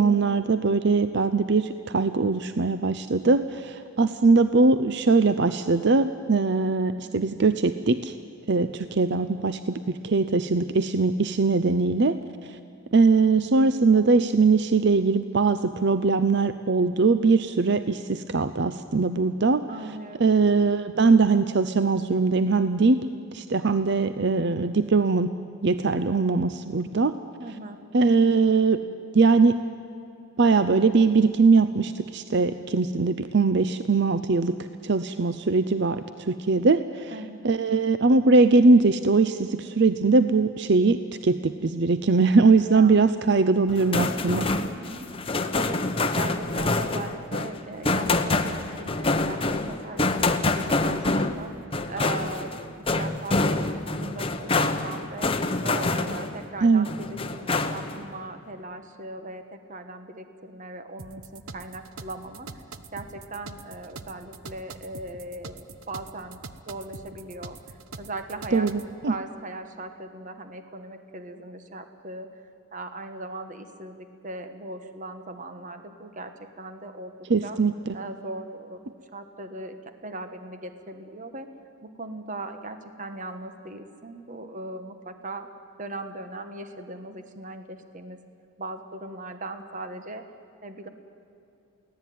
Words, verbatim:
zamanlarda böyle bende bir kaygı oluşmaya başladı. Aslında bu şöyle başladı. Eee, işte biz göç ettik. Eee, Türkiye'den başka bir ülkeye taşındık eşimin işi nedeniyle. Eee, sonrasında da eşimin işiyle ilgili bazı problemler oldu. Bir süre işsiz kaldı aslında burada. Eee, ben de hani çalışamaz durumdayım. Hem dil işte hem de eee, diplomamın yeterli olmaması burada. Hı hı. Eee, yani Baya böyle bir birikim yapmıştık işte ikimizin de bir on beş on altı yıllık çalışma süreci vardı Türkiye'de. Eee, ama buraya gelince işte o işsizlik sürecinde bu şeyi tükettik biz birikimi. O yüzden biraz kaygılanıyorum aslında. Evet. Tekrardan birikim yapma telaşı ve tekrardan biriktirme ve onun için kaynak bulamama gerçekten e, özellikle e, bazen zorlaşabiliyor. Özellikle hayat Doğru. bu tarz hayat şartlarında hem ekonomik krizin dış yaptığı e, aynı zamanda işsizlikte boğuşulan zamanlarda bu gerçekten de oldukça Kesinlikle. e, zor şartları ge- beraberinde getirebiliyor ve bu konuda gerçekten yalnız değilsin. Bu e, mutlaka dönem dönem yaşadığımız, içinden geçtiğimiz bazı durumlardan sadece e, bir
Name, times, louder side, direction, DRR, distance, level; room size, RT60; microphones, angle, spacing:
voice 1, 0.0-8.2 8.5-12.2 12.4-12.6 12.9-19.6 20.2-23.0 23.3-25.3 25.6-27.1 27.9-28.8 29.1-29.6 30.4-37.1 37.4-44.5 56.6-56.9 68.5-69.1 77.3-77.9, right 4 dB, 55° right, 11 dB, 0.6 m, -21 dB
voice 2, 19.7-20.5 27.4-27.9 37.1-37.4 42.6-43.0 44.7-45.1 45.5-51.5 51.9-55.3 55.6-62.5 62.9-66.4 66.7-68.7 69.1-72.3 72.7-77.2 77.4-77.6 77.9-78.8 79.1-81.5 81.8-85.5 85.8-88.2 88.6-90.3 90.6-90.9, right 2 dB, 35° right, 8 dB, 1.2 m, -39 dB
sound 1, 43.7-56.5 56.8-58.0, left 2 dB, 25° left, 1.0 m, -26 dB
sound 2, 61.0-68.9, right 4 dB, 90° right, 1.1 m, -43 dB
23.5 x 17.0 x 9.3 m, 2.8 s
head